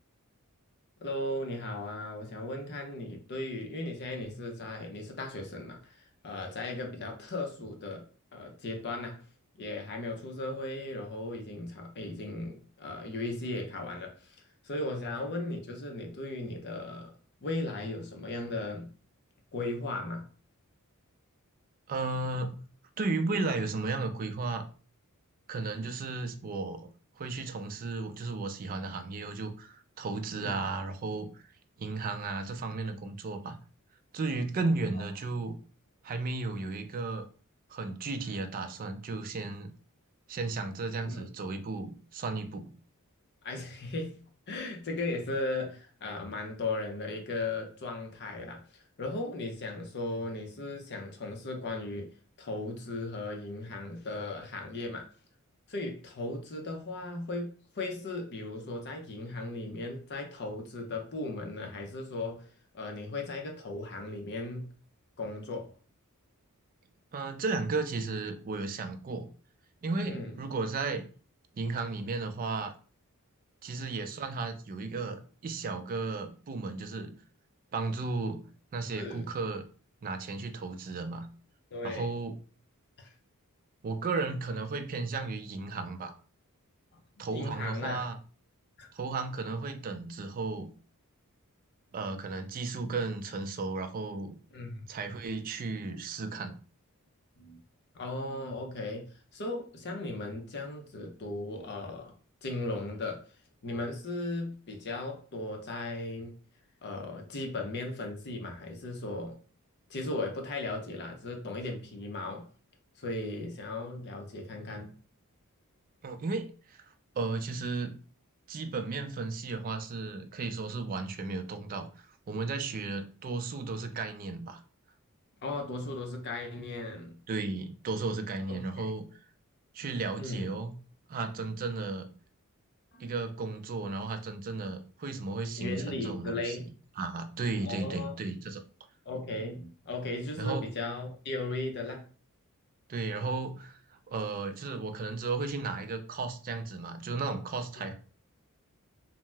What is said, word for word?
Hello，你好啊，我想问看你对于，因为你现在你是在你是大学生嘛，呃，在一个比较特殊的呃阶段呢、也还没有出社会，然后已经考已经呃 U E C 也考完了，所以我想要问你，就是你对于你的未来有什么样的规划吗？呃，对于未来有什么样的规划？可能就是我会去从事就是我喜欢的行业，就投资啊，然后银行啊这方面的工作吧。至于更远的，就还没有有一个很具体的打算，就先先想着这样子嗯。走一步算一步。I see，这个也是呃蛮多人的一个状态啦。然后你想说你是想从事关于投资和银行的行业嘛？所以投资的话会会是比如说在银行里面在投资的部门呢，还是说呃你会在一个投行里面工作？嗯，这两个其实我有想过，因为如嗯果在银行里面的话，其实也算它有一个一小个部门，就是帮助那些顾是，客拿钱去投资的嘛。然对。后我个人可能会偏向于银行吧，投银行的行呐、话，投行可能会等之后。呃，可能技术更成熟，然后嗯。才会去试看。哦，OK，so 像你们这样子读呃金融的，你们是比较多在呃基本面分析嘛，还是说，其实我也不太了解啦，只是懂一点皮毛，所以想要了解看看。嗯，因为呃，其实基本面分析的话是可以说是完全没有动到，我们在学的多数都是概念吧。哦，多数都是概念对，多数都是概念，然，OK，后去了解嗯哦，它真正的一个工作，然后它真正的为什么会形成这原理种东之类。西啊？对对对哦对，这种。，OK OK，就是比然后较 theory 的啦。对，然后呃，就是我可能之后会去拿一个 course 这样子嘛，就那种 course 才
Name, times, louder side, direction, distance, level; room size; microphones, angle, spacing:
voice 1, 1.0-9.2 9.5-14.4 14.6-17.1 17.4-18.9 19.5-20.3 30.4-30.6 35.0-35.1 41.0-41.3 43.4-44.2 44.5-52.1 52.4-55.1 55.7-62.5 62.7-64.7 65.2-65.7 70.1-70.3 78.9-79.3 81.7-82.1 83.0-83.1 86.9-87.0 87.3-88.1 88.8-88.9 94.5-94.8 97.4-97.6 97.9-102.1 102.4-103.2 103.6-106.4 106.8-109.4 109.9-112.5 113.0-115.0 125.4-127.2 128.5-128.8 130.2-130.5 132.9-133.1 135.6-136.7 137.6-138.2 139.1-142.1, left 2 dB, 50° left, 0.6 m, -37 dB
voice 2, 21.9-22.6 23.0-24.7 25.5-26.9 27.2-31.4 31.8-33.6 34.1-35.6 36.0-37.3 37.7-39.7 40.3-42.7 67.1-69.3 69.8-71.1 71.5-72.7 73.6-77.2 77.7-79.6 80.0-81.3 81.8-82.3 83.8-86.2 87.2-88.2 88.9-90.7 91.9-94.4 94.9-96.6 116.0-116.8 117.2-117.9 118.5-124.6 127.3-129.1 129.7-130.8 131.1-132.1 133.0-136.6 137.0-138.6 140.4-140.6 142.9-147.9, right 3 dB, 40° right, 0.4 m, -34 dB
2.7 x 2.1 x 3.3 m
head